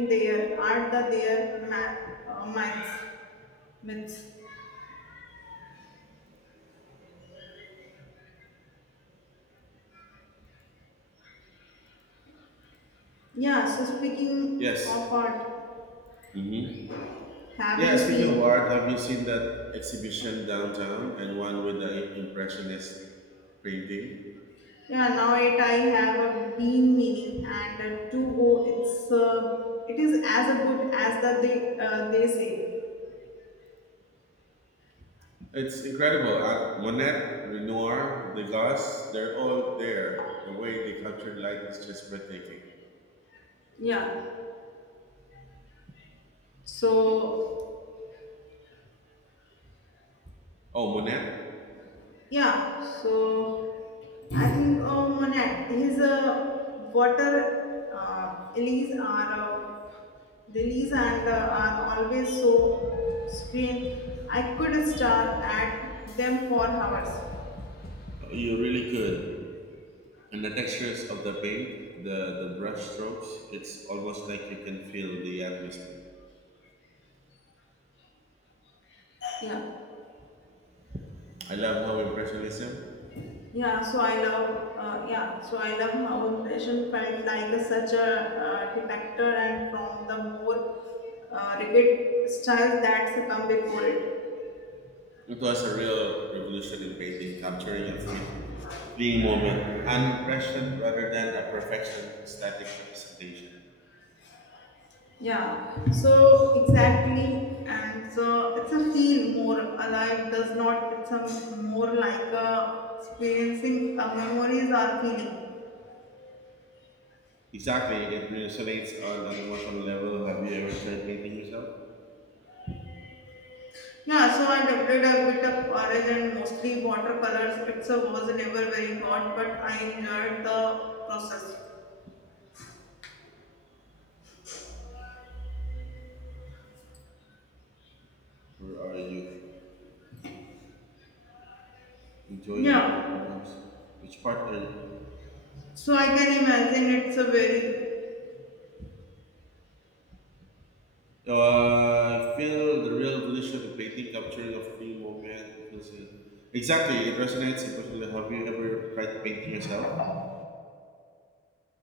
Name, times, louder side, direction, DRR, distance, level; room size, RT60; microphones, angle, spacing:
voice 1, 0.0-2.0 2.2-3.1 3.8-5.7 7.4-7.7 10.0-10.1 13.3-14.5 14.9-15.4 16.9-17.2 17.5-18.4 24.8-29.5 29.9-32.6 40.2-40.3 43.7-44.1 46.7-47.4 52.3-53.5 54.3-56.5 56.8-57.5 57.9-59.6 60.5-62.8 63.3-63.8 64.3-67.1 79.2-79.7 83.1-83.3 83.5-90.7 91.3-91.9 92.2-94.0 98.1-99.0 102.6-102.8 104.3-104.6 105.2-112.7 113.2-115.4 116.1-116.3 119.0-119.7 120.7-120.9 122.6-130.8 131.1-131.5 132.6-132.7 133.0-133.1 134.5-135.3 135.7-136.2 140.2-140.4 141.5-141.6 142.5-143.0 145.8-147.8 159.4-160.2, left 2 dB, 80° left, 2 dB, 1.6 m, -26 dB
voice 2, 7.2-7.8 14.6-15.0 16.3-16.7 17.8-22.9 23.6-24.1 35.5-42.6 50.7-51.3 55.5-55.6 62.3-62.4 64.9-65.0 68.2-69.2 70.3-71.7 72.0-76.0 81.4-82.8 95.3-98.6 99.0-102.5 102.9-103.4 112.0-112.1 117.5-121.7 138.6-139.2 142.3-142.8 143.2-143.5 144.0-144.7 145.5-145.6 151.3-156.1 156.5-159.9, right 1 dB, 35° right, 2 dB, 0.8 m, -30 dB
sound 1, 60.6-61.9 62.6-68.6, equal, 55° left, 1.3 m, -41 dB
12.0 x 5.4 x 8.5 m, 2.3 s
head